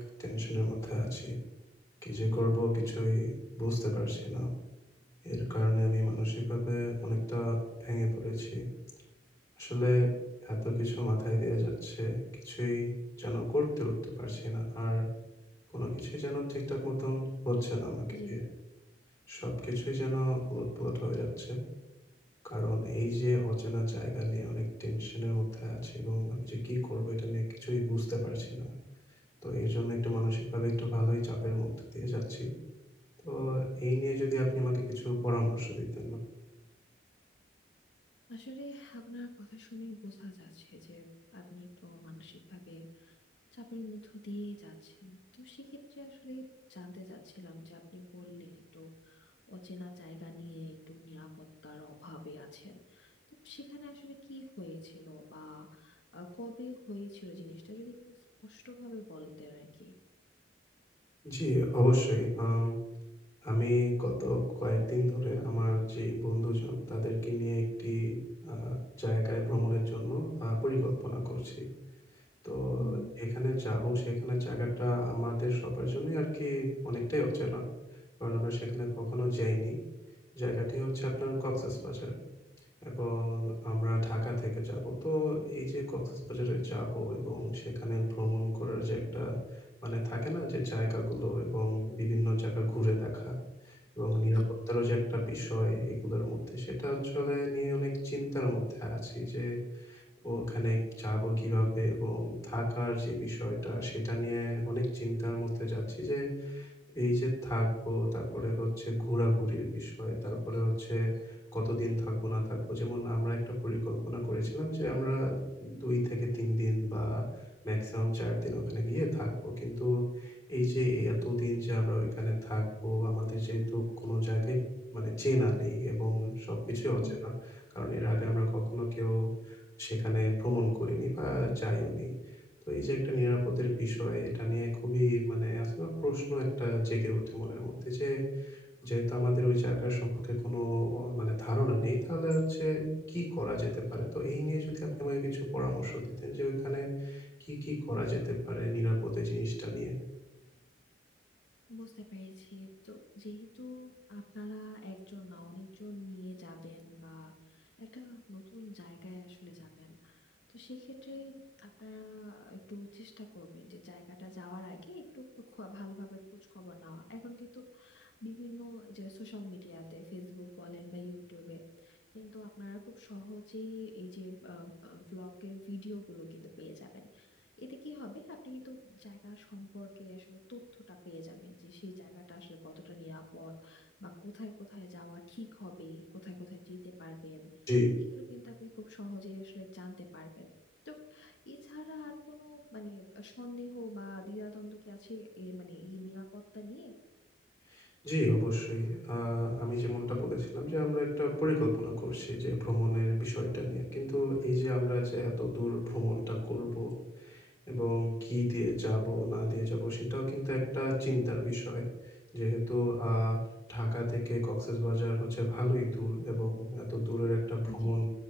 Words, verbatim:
টেনশনের মধ্যে আছি। কি যে করব কিছুই বুঝতে পারছি না। এর কারণে আমি মানসিকভাবে অনেকটা ভেঙে পড়েছি। আসলে এত কিছু মাথায় দিয়ে যাচ্ছে, কিছুই যেন করতে উঠতে পারছি না। আর কোনো কিছুই যেন ঠিকঠাক মতন হচ্ছে না আমাকে দিয়ে। সব কিছুই যেন উলটপালট হয়ে যাচ্ছে। কারণ এই যে অচেনা জায়গা নিয়ে অনেক টেনশনের মধ্যে আছি এবং আমি যে কী করবো এটা নিয়ে কিছুই বুঝতে পারছি না। তো এই জন্য একটু মানসিকভাবে একটু ভালোই চাপের মধ্যে দিয়ে যাচ্ছি। তো এই নিয়ে যদি আপনি আমাকে কিছু পরামর্শ দিতেন না। আসলে আপনার কথা শুনেই বোঝা যাচ্ছে যে আপনি একটু মানসিকভাবে চাপের মধ্য দিয়েই যাচ্ছেন। তো সেক্ষেত্রে আসলে জানতে চাচ্ছিলাম যে আপনি বললেন একটু অচেনা জায়গা নিয়ে একটু নিরাপত্তার অভাবে আছেন। তো সেখানে আসলে কি হয়েছিল বা আ কবে হয়েছিল জিনিসটা যদি একটু স্পষ্টভাবে বলতেন আরকি? জি, অবশ্যই। আম আমি গত কয়েকদিন ধরে আমার যে বন্ধুজন তাদেরকে নিয়ে একটি আ জায়গায় ভ্রমণের জন্য আ পরিকল্পনা করছি। তো হুম, এখানে যাবো, সেখানের জায়গাটা আমাদের সবার জন্যই আরকি অনেকটাই অচেনা। কারণ আমরা সেখানে কখনো যাইনি। জায়গাটি হচ্ছে আপনার কক্সেসবাজার এবং আমরা ঢাকা থেকে যাবো। তো এই যে কক্সেসবাজারে যাবো এবং সেখানে ভ্রমণ করার যে একটা মানে থাকে না যে জায়গাগুলো এবং বিভিন্ন জায়গা ঘুরে দেখা এবং জি, নিরাপত্তারও যে একটা বিষয় এগুলোর মধ্যে সেটা আসলে নিয়ে অনেক চিন্তার মধ্যে আছি যে ওখানে যাবো কিভাবে এবং থাকার যে বিষয়টা সেটা নিয়ে অনেক চিন্তার মধ্যে যাচ্ছি যে এই যে থাকবো, তারপরে হচ্ছে ঘোরাঘুরির বিষয়, তারপরে হচ্ছে কতদিন থাকবো না থাকবো। যেমন আমরা একটা পরিকল্পনা করেছিলাম যে আমরা দুই থেকে তিন দিন বা মেক্সিমাম চার দিন ওখানে গিয়ে থাকবো। কিন্তু এই যে এতদিন যে আমরা ওইখানে থাকবো, আমাদের যেহেতু কোনো জায়গায় মানে চেনা নেই এবং সবকিছুই হুম, অচেনা। কারণ এর আগে আমরা কখনো কেউ সেখানে ভ্রমণ করিনি বা যাইওনি। তো এই যে একটা নিরাপদের বিষয় এটা নিয়ে খুবই মানে আসলে প্রশ্ন একটা জেগে ওঠে মনের মধ্যে যে, যেহেতু আমাদের ওই জায়গা সম্পর্কে কোনো অ মানে ধারণা নেই তাহলে হচ্ছে কি করা যেতে পারে? তো এই নিয়ে যদি আপনি আমাকে কিছু পরামর্শ দিতেন যে ওইখানে কি, কি করা যেতে পারে নিরাপদে জিনিসটা নিয়ে? বুঝতে পেরেছি। তো যেহেতু আপনারা একজন না অনেকজন নিয়ে যাবেন বা একটা নতুন জায়গায় আসলে যাবেন। তো সেক্ষেত্রে আপনারা একটু চেষ্টা করবেন যে জায়গাটা যাওয়ার আগে একটু খ ভালোভাবে খোঁজখবর নেওয়া। এখন কিন্তু বিভিন্ন যে সোশ্যাল মিডিয়াতে Facebook বলেন বা YouTube এ কিন্তু আপনারা খুব সহজেই এই যে আ আ ভ্লগের ভিডিওগুলো কিন্তু পেয়ে যাবেন। এতে কি হবে? আপনি কিন্তু জায়গা সম্পর্কে আসলে তথ্যটা পেয়ে যাবেন যে সেই জায়গাটা আসলে কতটা নিরাপদ বা কোথায়, কোথায় যাওয়া ঠিক হবে, কোথায়, কোথায় যেতে পারবেন। জি। এগুলো কিন্তু আপনি খুব সহজেই আসলে জানতে পারবেন। তো এছাড়া আর কোনো মানে আ সন্দেহ বা দ্বিধাদ্বন্দ্ব কি আছে এ মানে এই নিরাপত্তা নিয়ে? জি, অবশ্যই। আ আমি যেমনটা বলেছিলাম যে আমরা একটা পরিকল্পনা করছি যে ভ্রমণের বিষয়টা নিয়ে। কিন্তু এই যে আমরা যে এত দূর ভ্রমণটা করব এবং কি দিয়ে যাবো, না দিয়ে যাবো সেটাও কিন্তু একটা চিন্তার বিষয়। যেহেতু আ ঢাকা থেকে কক্সেসবাজার হচ্ছে ভালোই দূর এবং এত দূরের একটা জি। ভ্রমণ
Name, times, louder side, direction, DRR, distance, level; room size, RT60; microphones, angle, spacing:
voice 1, 0.2-1.4 2.0-4.5 5.2-8.7 9.6-10.1 10.4-12.9 13.2-15.1 15.7-18.4 19.3-21.6 22.4-28.7 29.4-32.5 33.2-36.2 61.2-62.8 63.4-71.7 72.1-77.7 77.9-79.8 80.3-82.2 82.8-93.4 93.6-94.4 94.7-124.6 124.9-127.3 127.7-149.9 187.7-187.9 197.7-213.4 213.7-218.1, left 1 dB, 15° left, -2 dB, 3.7 m, -32 dB
voice 2, 18.1-18.4 38.3-43.2 43.5-46.4 46.7-53.2 53.4-58.1 58.4-60.0 72.8-73.1 94.2-94.5 127.0-127.2 151.7-160.3 160.5-166.2 166.5-180.6 180.9-187.5 188.0-190.5 190.8-196.9 217.7-218.0, left 1 dB, 85° left, 3 dB, 1.2 m, -47 dB
16.0 x 7.9 x 3.3 m, 1.0 s
head